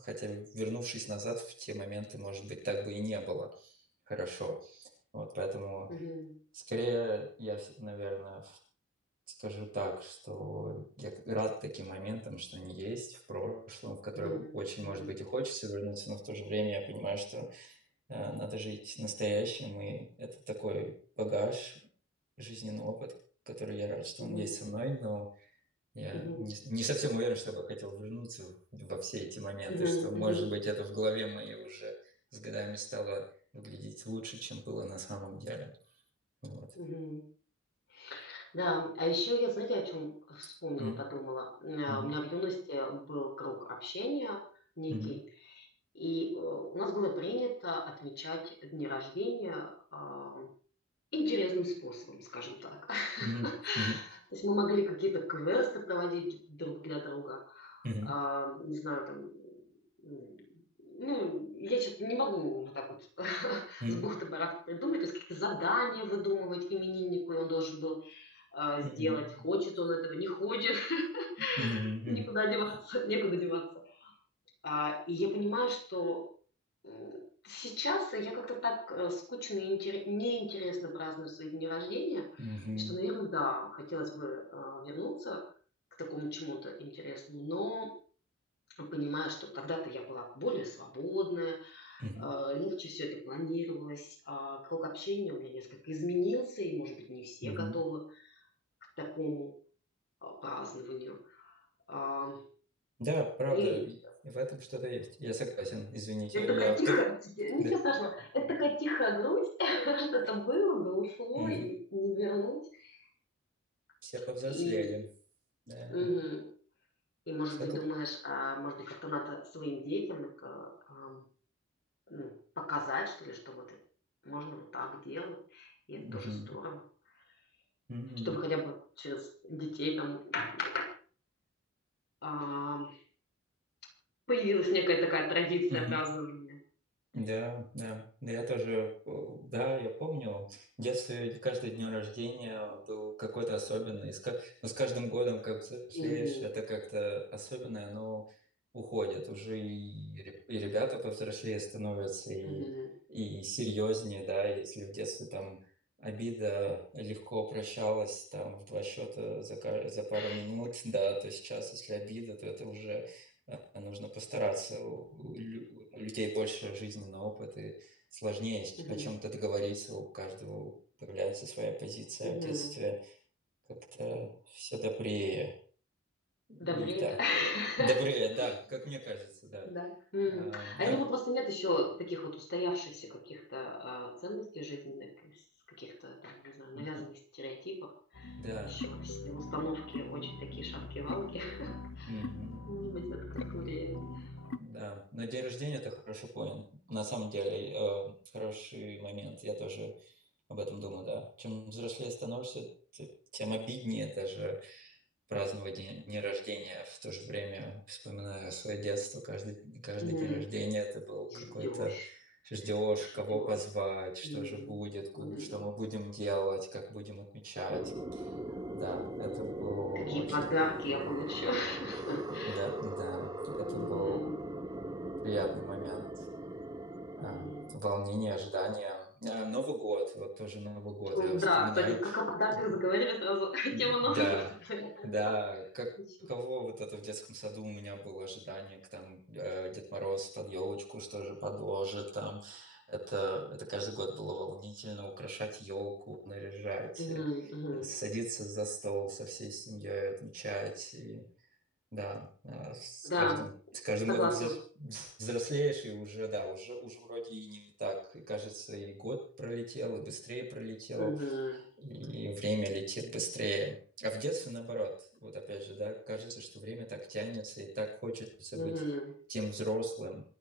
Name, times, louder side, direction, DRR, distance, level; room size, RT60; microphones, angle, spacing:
voice 1, 0.0-3.7 4.1-4.9 5.1-5.9 6.5-8.6 9.3-17.8 18.1-21.7 22.4-23.0 23.5-25.3 25.9-31.9 32.3-33.2 33.5-35.7 36.4-36.7 40.8-41.0 41.9-42.1 44.9-45.2 53.2-53.5 53.8-54.0 57.8-58.1 63.8-64.0 68.8-69.3 71.6-72.2 82.4-82.9 92.0-92.3 97.4-97.8 103.0-104.0 104.2-107.0 107.6-107.7 111.3-111.6 114.0-115.1 115.7-116.1 117.6-117.8 126.0-126.5 127.9-128.4 135.7-136.0 137.1-148.2 148.7-152.6 153.1-155.6 156.0-170.7 171.0-173.1 173.9-175.5 176.5-177.1 177.8-179.7 180.3-181.0 186.8-187.0 188.4-188.8 192.1-192.7 194.6-196.6 196.9-199.9 200.5-202.7 202.9-205.0 205.3-211.9 212.4-218.3 218.7-220.4 222.1-224.2 225.2-226.0 227.2-232.0 232.5-232.6 233.7-234.5 235.0-235.9 236.3-247.2 247.8-251.2 251.9-253.5 253.8-261.1 261.8-264.9 265.2-268.7 269.3-270.2, right 1 dB, 45° right, -1 dB, 8.0 m, -37 dB
voice 2, 5.9-6.3 14.1-15.1 24.2-24.5 26.1-26.5 29.7-30.5 36.8-37.2 37.9-44.4 44.8-45.2 45.6-45.7 45.9-50.5 51.1-54.0 54.3-59.5 60.0-62.9 63.2-73.7 74.0-74.1 74.6-76.2 76.8-82.5 82.7-85.4 86.0-87.9 88.8-98.0 99.0-99.5 100.2-101.4 101.9-102.4 103.5-103.8 106.3-113.0 114.5-115.0 115.9-116.5 117.3-121.2 122.1-123.8 124.2-126.8 128.2-130.9 132.2-133.0 134.3-136.6 145.9-146.5 152.4-152.9 160.1-160.4 168.8-169.1 172.2-172.7 176.6-178.0 178.4-178.5 178.7-178.8 179.6-185.1 185.8-188.3 188.6-192.1 192.7-194.0 210.0-210.5 211.3-212.1 213.3-213.5 214.2-214.8 215.2-215.5 220.0-222.6 223.7-224.4 227.2-227.7 231.1-234.4 234.7-235.1 236.0-236.1 247.0-247.9 253.0-253.4 254.1-254.5 261.0-261.7 268.5-269.1, left 1 dB, 55° left, 0 dB, 7.1 m, -35 dB
sound 1, 188.1-194.6, left 3 dB, 90° left, 1.1 m, -43 dB
sound 2, 217.7-227.8, right 1 dB, 20° right, 0.8 m, -40 dB
27.5 x 10.0 x 4.9 m, 0.42 s
head